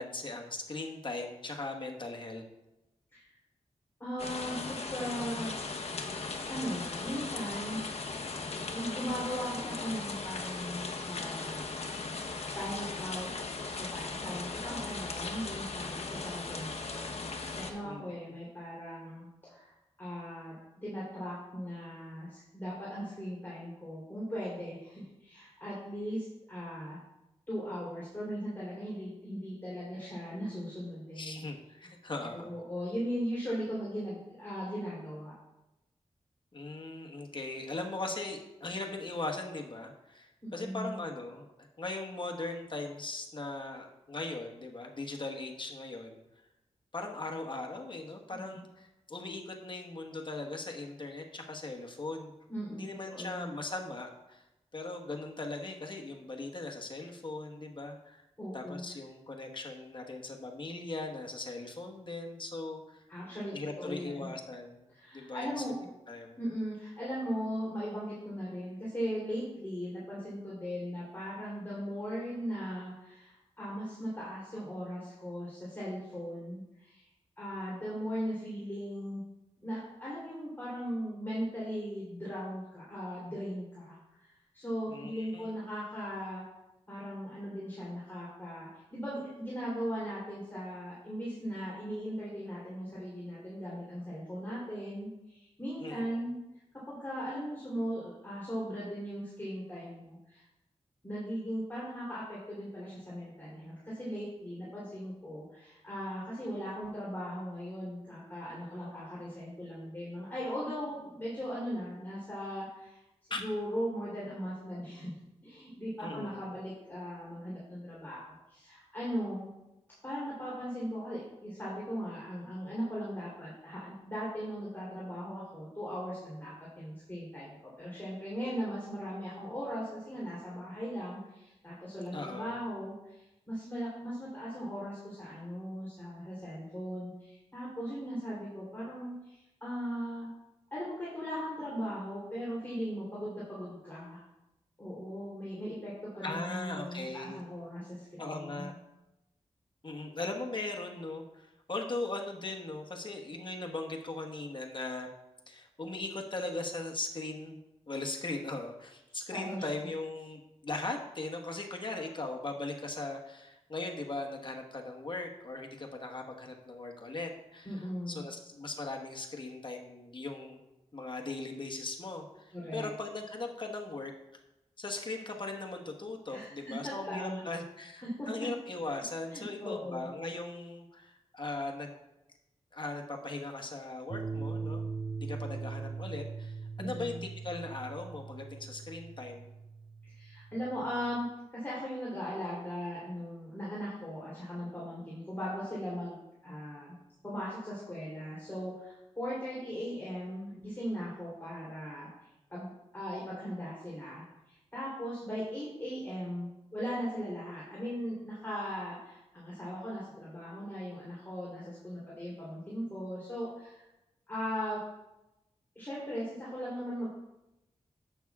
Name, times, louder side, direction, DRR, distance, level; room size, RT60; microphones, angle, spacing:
voice 1, 0.0-2.4 17.8-18.1 31.2-32.5 36.5-41.5 41.8-46.2 46.9-52.3 52.7-54.4 54.7-58.2 58.5-63.0 63.5-65.6 66.1-66.4 84.9-85.5 95.8-96.1 113.3-113.4 116.0-116.4 132.1-132.5 146.2-147.4 148.2-148.7 149.8-155.1 155.5-157.6 157.9-170.6 170.9-174.1 174.8-182.0 182.7-184.8 185.3-189.5, left 2 dB, 45° left, 2 dB, 1.3 m, -39 dB
voice 2, 4.0-5.5 6.5-7.8 8.7-11.8 12.5-13.3 13.7-20.6 20.8-27.0 27.5-31.4 32.2-35.3 40.4-41.0 48.3-48.6 52.5-53.5 58.4-58.8 63.1-64.3 64.9-65.9 66.4-77.1 77.4-79.2 79.6-86.4 86.9-96.4 96.9-100.4 101.0-113.0 113.3-115.1 115.4-119.5 120.0-140.3 140.7-144.2 144.8-148.7 159.3-159.6 167.6-168.3 172.5-172.9 176.3-177.4 178.0-178.3 179.3-180.1 186.8-187.2 190.1-196.9 197.2-213.8 214.3-214.8 215.7-217.1, equal, 20° left, -8 dB, 3.2 m, -38 dB
sound 1, 4.2-17.7, left 3 dB, 65° left, 0.9 m, -38 dB
sound 2, 184.1-191.2, right 4 dB, 40° right, 0.6 m, -40 dB
11.5 x 8.3 x 2.4 m, 0.96 s
wide cardioid pair, 70°, 12 cm